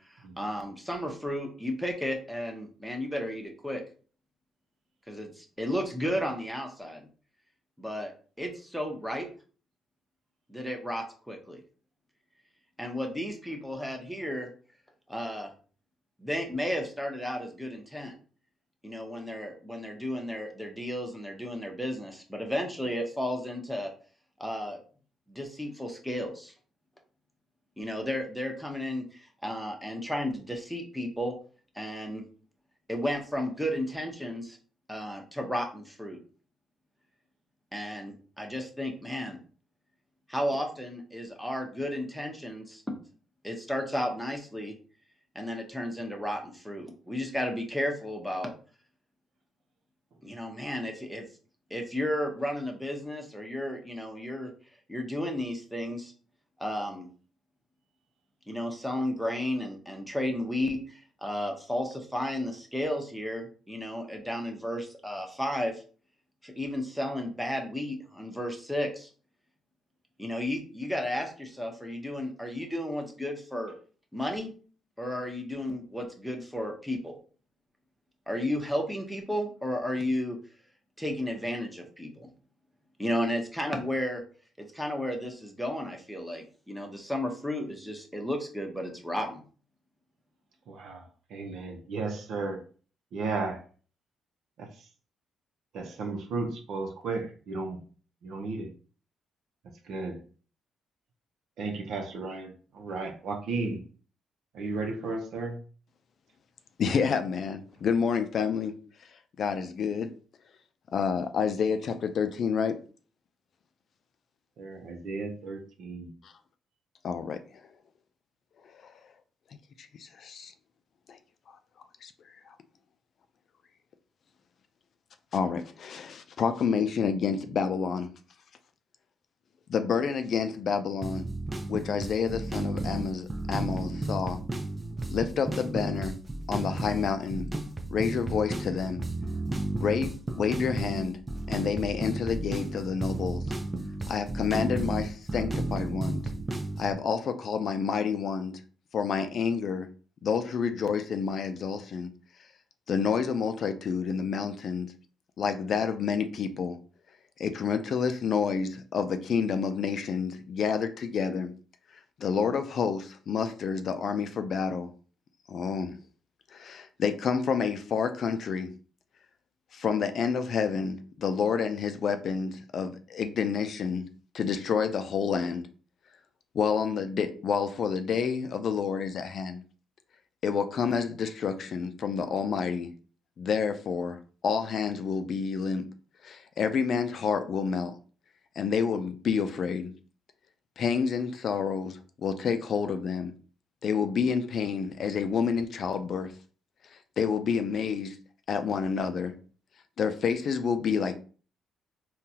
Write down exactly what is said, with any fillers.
Um, summer fruit, you pick it, and man, you better eat it quick, because it's it looks good on the outside, but it's so ripe that it rots quickly. And what these people had here, uh, they may have started out as good intent, you know, when they're when they're doing their their deals and they're doing their business, but eventually it falls into uh, deceitful scales. You know, they're they're coming in uh, and trying to deceive people, and it went from good intentions uh, to rotten fruit. And I just think, man, how often is our good intentions, it starts out nicely, and then it turns into rotten fruit. We just got to be careful about, you know, man, if if if you're running a business or you're, you know, you're you're doing these things, um, you know, selling grain and, and trading wheat, uh, falsifying the scales here, you know, down in verse uh, five, even selling bad wheat on verse six. You know, you, you got to ask yourself, are you doing are you doing what's good for money, or are you doing what's good for people? Are you helping people, or are you taking advantage of people? You know, and it's kind of where it's kind of where this is going, I feel like. You know, the summer fruit is just, it looks good, but it's rotten. Wow. Amen. Yes, sir. Yeah. That's that summer fruit spoils quick. You don't you don't eat it. That's good. Thank you, Pastor Ryan. All right. Joaquin, are you ready for us, sir? Yeah, man. Good morning, family. God is good. Uh, Isaiah chapter thirteen, right? Sir, Isaiah thirteen. All right. Thank you, Jesus. Thank you, Father, Holy Spirit. Help me. Help me to read. All right. Proclamation against Babylon. The burden against Babylon, which Isaiah the son of Amos, Amos saw. Lift up the banner on the high mountain. Raise your voice to them. Wave, wave your hand, and they may enter the gates of the nobles. I have commanded my sanctified ones. I have also called my mighty ones. For my anger, those who rejoice in my exaltation. The noise of multitude in the mountains, like that of many people. A tumultuous noise of the kingdom of nations gathered together. The Lord of hosts musters the army for battle. Oh, they come from a far country. From the end of heaven, the Lord and his weapons of indignation to destroy the whole land. While on the day, while for the day of the Lord is at hand, it will come as destruction from the Almighty. Therefore, all hands will be limp. Every man's heart will melt, and they will be afraid. Pangs and sorrows will take hold of them. They will be in pain as a woman in childbirth. They will be amazed at one another. Their faces will be like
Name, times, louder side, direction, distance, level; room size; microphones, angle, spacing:
voice 1, 0.0-3.8 5.1-7.1 7.8-8.1 8.4-9.3 10.5-11.6 12.8-14.5 15.1-15.5 16.2-18.1 18.8-23.9 24.4-24.8 25.3-26.5 27.8-31.4 31.7-32.2 32.9-34.6 34.9-36.2 37.7-39.4 40.3-42.8 43.4-44.7 45.3-48.5 50.2-51.3 51.7-54.5 54.9-56.1 56.6-57.1 58.5-65.8 66.4-69.1 70.2-73.7 74.1-74.5 75.0-77.2 78.3-80.4 81.0-82.3 83.0-84.2 84.6-89.4, left 1 dB, ahead, 0.8 m, -33 dB
voice 2, 90.7-92.6 93.1-93.6 94.6-94.7 95.7-97.8 98.2-98.7 99.9-100.2 101.6-103.8 104.5-105.6 114.6-116.1, right 3 dB, 75° right, 0.7 m, -34 dB
voice 3, 106.8-108.7 109.4-110.1 110.9-112.8 116.2-116.3 117.0-117.4 118.8-118.9 119.8-120.5 122.0-122.1 122.5-122.6 125.3-128.1 129.7-131.3 131.7-134.4 135.1-136.2 136.5-137.5 137.9-139.0 139.8-141.2 141.5-143.4 144.1-146.2 146.8-148.6 148.9-149.9 150.2-152.1 152.9-154.9 155.4-156.8 157.4-161.5 162.2-164.9 165.5-166.0 166.5-168.7 169.7-174.0 174.3-175.6 176.5-179.6 180.4-182.9 183.4-185.8 186.2-187.9 188.6-189.9 190.8-193.3 193.8-196.3 197.2-198.2 198.5-199.3 200.0-201.1, left 6 dB, 60° left, 0.4 m, -29 dB
sound 1, 131.0-146.9, right 2 dB, 20° right, 0.6 m, -33 dB
3.8 x 2.3 x 2.8 m
cardioid pair, 90°, 0 cm